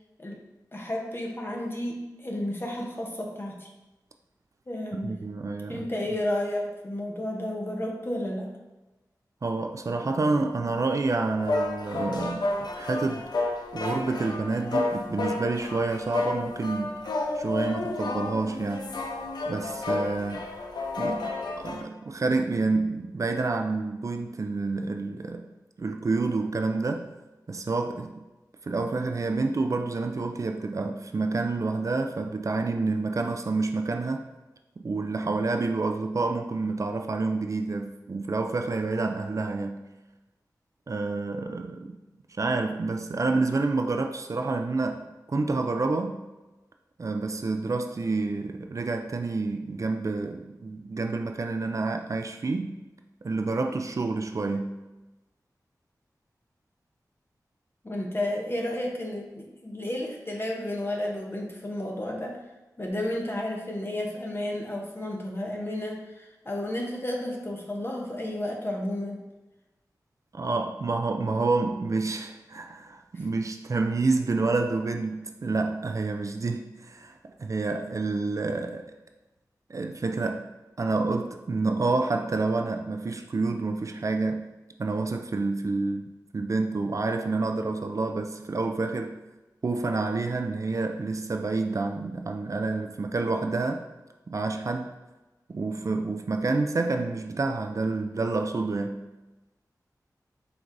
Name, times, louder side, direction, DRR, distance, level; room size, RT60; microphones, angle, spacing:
voice 1, 0.7-3.7 4.7-5.2 5.7-8.5 57.8-62.4 62.8-69.2 73.1-73.3, left 1 dB, 35° left, 0 dB, 0.9 m, -32 dB
voice 2, 4.9-5.9 9.4-13.3 13.7-17.0 17.3-18.9 19.5-20.5 21.0-25.5 25.8-27.1 27.5-28.2 28.6-34.2 34.8-39.8 40.9-42.0 42.4-46.2 47.0-52.8 53.2-54.8 70.3-78.9 79.7-80.5 80.8-84.5 84.8-89.2 89.6-93.8 94.3-94.9 95.5-99.0, right 3 dB, 50° right, 5 dB, 0.3 m, -28 dB
sound 1, 11.4-21.8, left 2 dB, 85° left, 0.5 m, -31 dB
4.5 x 3.9 x 2.6 m, 1.1 s
wide cardioid pair, 55°, 7 cm